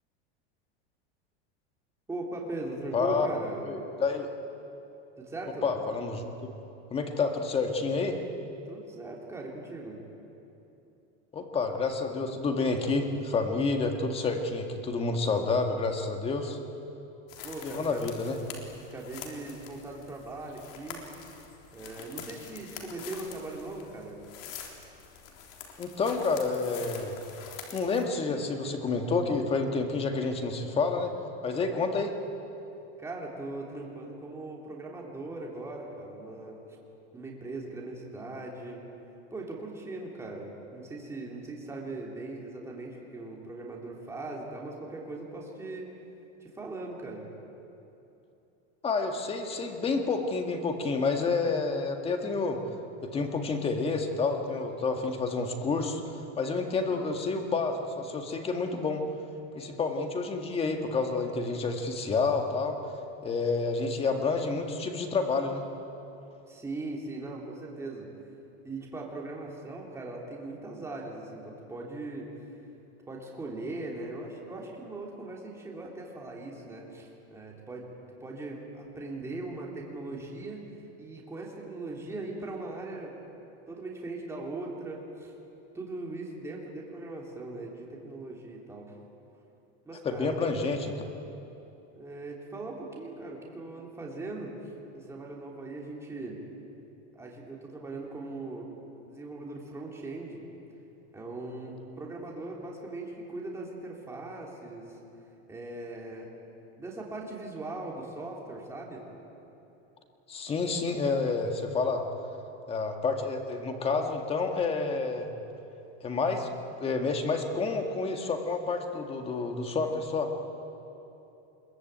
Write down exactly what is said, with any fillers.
Opa, Pedro, tranquilo, Fala, meu cara? amigo. Tá aí. Tudo certo? Opa, falando junto. Como é que tá? Tudo certinho aí? Tudo certo, cara, e contigo? Opa, graças a Deus, tudo bem aqui. Família, tudo certinho aqui, todo mundo saudável, graças a Deus. Pô, cara, Levando a vida, né? acabei, acabei de, de voltar do trabalho aqui. É, não sei se te comentei meu trabalho novo, cara. Então, cara, é, não lembro se, já- se você comentou que faz um tempinho já que a gente não se fala, né? Mas aí, conta aí. Cara, tô trampando como programador agora, cara, numa, numa empresa aqui da minha cidade. Pô, eu tô curtindo, cara. Não sei se, não sei se sabe bem exatamente o que que um programador faz e tal, mas qualquer coisa eu posso te, te falando, cara. Ah, eu sei, sei bem pouquinho, bem pouquinho, mas é, até eu tenho, eu tenho um pouco de interesse e tal, tenho, tô a fim de fazer uns cursos, mas eu entendo, eu sei o básico, só se eu sei que é muito bom, principalmente hoje em dia aí, por causa da inteligência artificial e tal, é, a gente abrange muitos tipos de trabalho, né? Sim, sim, não, com certeza. E, tipo, a programação, cara, ela tem muitas áreas, assim, então tu pode, tu pode escolher, né? Eu acho, eu acho que numa outra conversa a gente chegou até a falar isso, né? Eh, tu pode, tu pode aprender uma tecnologia e com essa tecnologia ir para uma área totalmente diferente da outra, tudo isso dentro de programação, né? De tecnologia e tal. Mas, É bem cara, abrangente, então. eh, te falar um pouquinho, cara, o que que eu ando fazendo nesse trabalho novo aí, a gente, a gen- eu tô trabalhando como desenvolvedor front-end. É um programador basicamente que cuida das interfaces, eh, dessa parte visual do software, sabe? Sim, sim, é, você fala, a parte, é, é, no caso, então, é, é mais, é, mexe mais com, com isso, só com a parte do, do, do do software só.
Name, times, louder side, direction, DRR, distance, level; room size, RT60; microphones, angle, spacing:
voice 1, 2.1-3.7 5.2-5.7 8.7-10.0 17.4-18.0 18.9-21.0 21.7-24.2 33.0-36.6 37.1-38.8 39.3-45.9 46.4-47.3 66.5-68.1 68.6-72.3 73.1-77.9 78.2-80.6 81.0-83.2 83.7-85.3 85.7-88.9 89.8-90.6 91.9-94.5 94.9-96.4 97.1-98.7 99.1-100.4 101.1-105.0 105.5-106.3 106.8-109.0, right 2 dB, 10° right, -2 dB, 3.2 m, -39 dB
voice 2, 2.9-3.3 3.7-4.3 5.6-6.3 6.9-8.2 11.3-16.6 17.6-18.4 25.8-27.2 27.7-31.1 31.4-32.2 48.8-52.6 53.0-59.0 59.6-62.8 63.2-65.6 90.0-91.1 110.3-112.0 112.7-115.3 116.0-116.5 116.8-120.3, left 4 dB, 15° left, 4 dB, 1.9 m, -29 dB
sound 1, 17.3-28.0, left 7 dB, 55° left, 3.9 m, -46 dB
25.0 x 22.5 x 9.0 m, 2.9 s
supercardioid pair, 165°, 34 cm